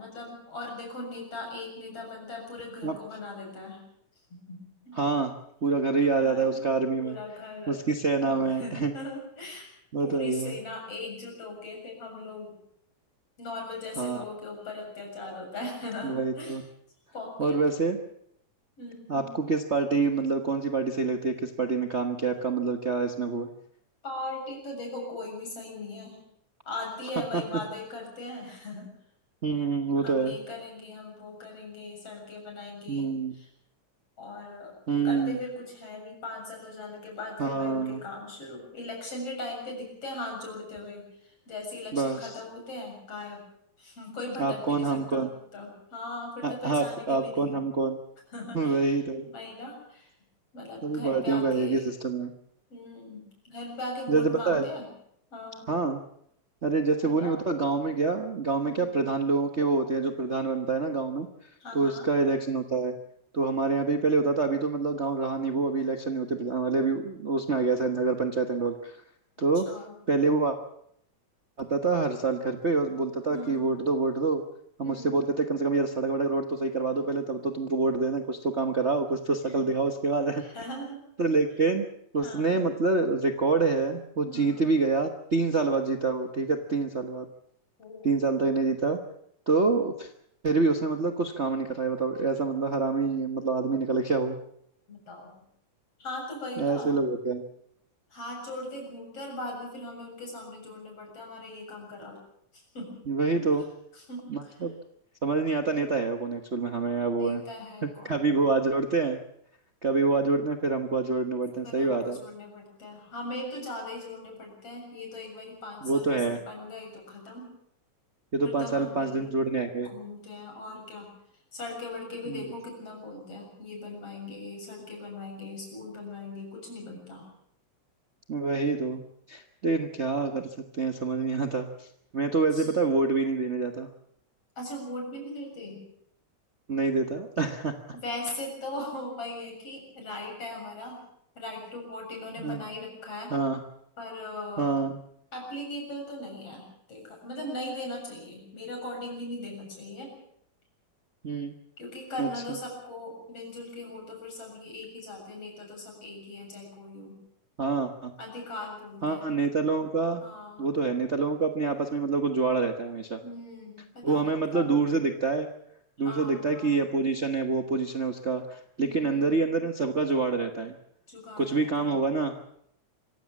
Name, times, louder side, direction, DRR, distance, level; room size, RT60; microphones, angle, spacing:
voice 1, 0.0-3.8 4.3-5.0 6.2-6.7 7.0-7.8 8.2-9.7 10.0-12.5 13.4-16.6 17.1-17.6 18.8-19.3 24.0-26.2 26.6-28.9 30.0-33.5 34.2-34.7 35.0-43.4 43.8-45.3 45.5-47.6 48.3-49.0 49.3-50.1 50.5-51.9 52.7-54.9 55.3-55.7 57.0-57.3 58.7-59.0 61.6-62.1 69.4-69.9 73.3-73.6 74.8-75.2 79.4-79.8 80.4-81.0 82.2-82.6 84.3-84.7 87.8-88.2 94.9-95.4 96.0-97.0 98.1-102.2 102.5-103.4 103.9-104.6 107.1-108.5 111.6-117.5 118.4-119.3 119.8-121.1 121.5-127.3 132.5-132.7 134.6-135.8 138.0-141.0 141.4-143.4 144.0-144.7 145.3-150.1 151.8-157.2 158.2-159.3 160.2-160.7 163.2-164.7 166.0-166.9 168.8-169.5 171.1-172.0, left 2 dB, 50° left, 1 dB, 8.2 m, -39 dB
voice 2, 4.9-5.3 5.6-7.2 7.7-8.9 9.9-10.6 14.0-14.2 16.0-16.6 17.4-18.0 19.1-23.5 27.3-27.4 29.4-30.3 32.9-33.3 34.9-35.4 37.4-38.0 41.9-42.3 44.4-45.3 46.4-48.0 48.5-49.3 50.8-52.3 54.1-54.6 55.7-56.0 56.6-61.3 61.7-62.9 63.3-68.9 69.4-69.7 70.1-70.6 71.6-74.4 74.8-80.4 81.2-81.9 82.1-87.3 88.0-89.0 89.5-90.1 90.4-94.4 96.6-97.4 103.1-103.6 104.3-104.7 105.2-107.4 107.8-109.2 109.8-112.2 115.8-116.4 118.3-119.9 122.3-122.4 128.3-129.0 129.3-131.9 132.1-133.9 136.7-137.7 142.4-142.6 143.3-143.6 144.6-145.0 151.2-151.5 152.2-152.3 157.6-158.1 159.0-160.2 160.6-163.2 164.0-165.5 166.0-170.7 171.4-172.3, right 4 dB, 85° right, 4 dB, 0.6 m, -26 dB
25.0 x 16.0 x 7.4 m, 0.72 s
omnidirectional pair, 3.4 m